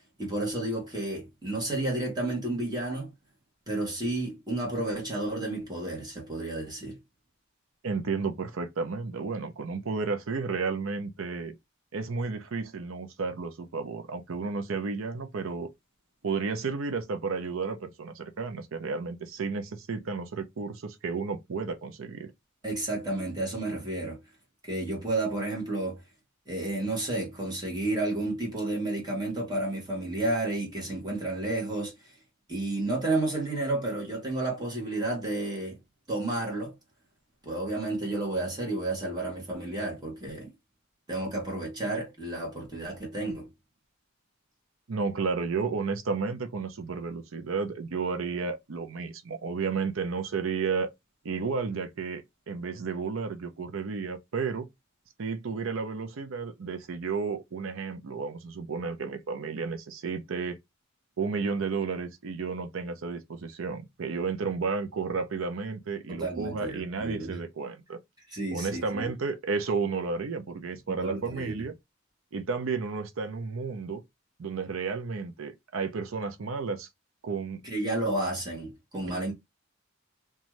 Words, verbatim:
Y por eso digo que no sería directamente un villano, pero sí un aprovechador de mi poder, se podría decir. Entiendo perfectamente. Bueno, con un poder así realmente es muy difícil no usarlo a su favor, aunque uno no sea villano, pero podría servir hasta para ayudar a personas cercanas que realmente sí necesitan los recursos que uno pueda conseguir. Exactamente, a eso me refiero. Que yo pueda, por ejemplo, eh, no sé, conseguir algún tipo de medicamento para mis familiares y que se encuentran lejos y no tenemos el dinero, pero yo tengo la posibilidad de tomarlo, pues obviamente yo lo voy a hacer y voy a salvar a mi familiar porque tengo que aprovechar la oportunidad que tengo. No, claro, yo honestamente con la supervelocidad yo haría lo mismo. Obviamente no sería igual, ya que en vez de volar yo correría, pero si tuviera la velocidad de si yo, un ejemplo, vamos a suponer que mi familia necesite un millón de dólares y yo no tenga esa disposición, que yo entre a un banco rápidamente y lo Totalmente coja de y nadie se acuerdo. dé cuenta. Sí, sí, sí, Honestamente, eso uno lo haría porque es para yo la lo haría. familia y también uno está en un mundo donde realmente hay personas malas con, Que ya lo hacen con mala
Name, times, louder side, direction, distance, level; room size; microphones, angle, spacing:
voice 1, 0.2-3.1 3.7-7.0 22.6-24.2 24.6-26.0 26.5-32.1 32.5-35.8 36.1-36.7 37.4-40.5 41.1-43.5 66.1-67.4 68.3-69.1 71.0-71.5 77.6-79.3, right 2 dB, 20° right, 1.1 m, -31 dB
voice 2, 7.8-11.5 11.9-15.7 16.2-22.3 44.9-50.9 51.2-54.7 55.2-60.6 61.2-68.0 68.5-71.7 72.3-74.0 74.4-76.9 77.2-77.6, right 4 dB, 75° right, 0.5 m, -32 dB
2.6 x 2.3 x 3.0 m
head